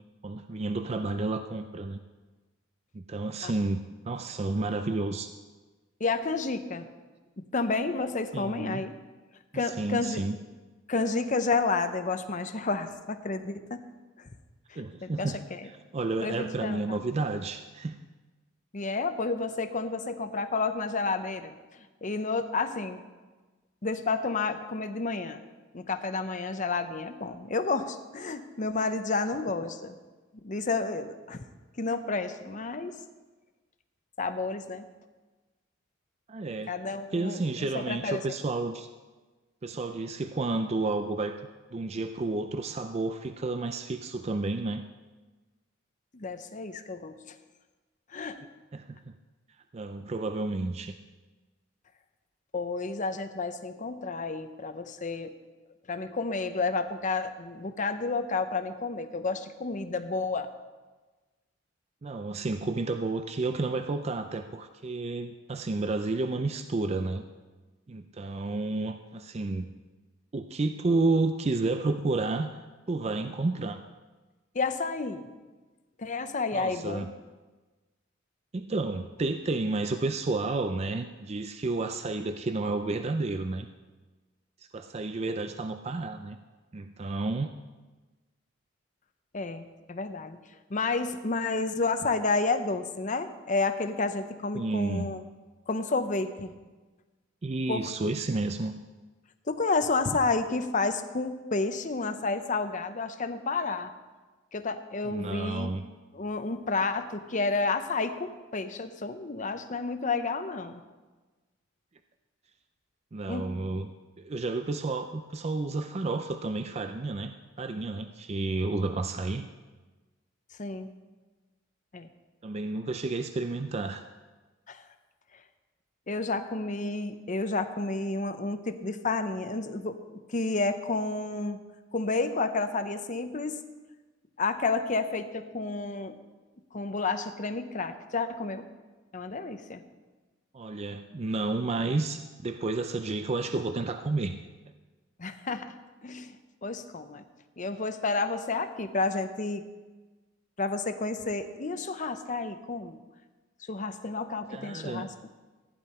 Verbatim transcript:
quando vinha do trabalho ela compra, né? Então, assim, nossa, maravilhoso. E a canjica? Também vocês comem aí? Sim, Can- sim, canji- sim. Canjica gelada, eu gosto mais gelada, você acredita? Tem gente que acha que é. Olha, é Prefiro para mim é gelada. novidade. E é, pois você, quando você comprar, coloca na geladeira. E no, outro- assim, deixa para tomar, comer de manhã. Um café da manhã geladinho é bom. Eu gosto. Meu marido já não gosta. Diz eh, que não presta, mas sabores, né? Ah, é. Cada Porque, assim, um no seu geralmente o preferência. pessoal, o pessoal diz que quando algo vai de um dia para o outro, o sabor fica mais fixo também, né? Deve ser isso que eu gosto. Não, provavelmente. Pois a gente vai se encontrar aí para você, para me comer, levar para um ca- um bocado de local para me comer, que eu gosto de comida boa. Não, assim, comida boa aqui é o que não vai faltar, até porque, assim, Brasília é uma mistura, né? Então, assim, o que tu quiser procurar, tu vai encontrar. E açaí? Tem açaí aí bom? Nossa, então, tem, tem, mas o pessoal, né, diz que o açaí daqui não é o verdadeiro, né? Diz que o açaí de verdade tá no Pará, né? Então, É, é verdade. Mas, mas o açaí daí é doce, né? É aquele que a gente come sim, com, como sorvete. isso, Por- esse mesmo. Tu conhece um açaí que faz com peixe, um açaí salgado? Acho que é no Pará. Que eu, ta- eu Não, vi um, um prato que era açaí com peixe. Eu disse, "Hum, acho que não é muito legal, não. Um, não. Eu já vi o pessoal, o pessoal usa farofa também, farinha, né? Farinha, né? Que usa com açaí. sim, é. Também nunca cheguei a experimentar. Eu já comi, eu já comi um, um tipo de farinha que é com, com bacon, aquela farinha simples, aquela que é feita com, com bolacha creme crack. Já comeu? É uma delícia. Olha, não, mas depois dessa dica eu acho que eu vou tentar comer. Pois coma. E eu vou esperar você aqui para gente, para você conhecer. E o churrasco aí, como? Churrasco, tem local que tem Cara, churrasco?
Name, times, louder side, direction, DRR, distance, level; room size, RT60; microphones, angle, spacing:
voice 1, 0.2-2.0 2.9-5.3 8.3-8.8 9.5-10.4 14.8-18.0 36.3-36.7 37.1-38.9 39.6-41.4 41.7-44.9 48.7-49.1 49.7-50.9 62.0-67.2 67.9-69.7 70.3-72.5 72.9-73.8 76.5-77.1 78.5-83.7 84.7-86.4 86.7-87.5 94.5-95.1 97.4-98.7 105.0-105.8 113.1-113.9 114.2-119.5 122.4-124.0 140.5-144.4 154.5-155.1, right 3 dB, 30° right, 8 dB, 0.4 m, -31 dB
voice 2, 6.0-6.9 7.5-8.9 9.5-10.2 10.9-13.8 14.7-15.7 16.2-17.0 18.7-21.6 22.0-23.0 23.8-25.4 25.7-29.9 30.4-31.5 31.8-33.0 34.2-34.8 36.7-37.4 37.7-38.2 46.1-47.2 48.1-48.4 52.5-55.3 55.9-60.5 74.5-75.3 76.0-77.1 89.3-90.4 90.7-95.2 95.7-96.5 97.7-97.9 99.5-103.9 104.5-105.7 106.1-110.8 113.3-113.5 120.6-120.9 121.9-122.1 124.7-124.8 126.1-131.6 131.9-133.6 134.4-136.2 136.7-138.7 139.1-139.8 145.2-145.7 146.0-146.4 146.6-147.2 147.6-149.6 150.6-153.0 153.7-155.1, left 3 dB, 40° left, 9 dB, 0.8 m, -30 dB
15.0 x 10.5 x 4.4 m, 1.3 s
head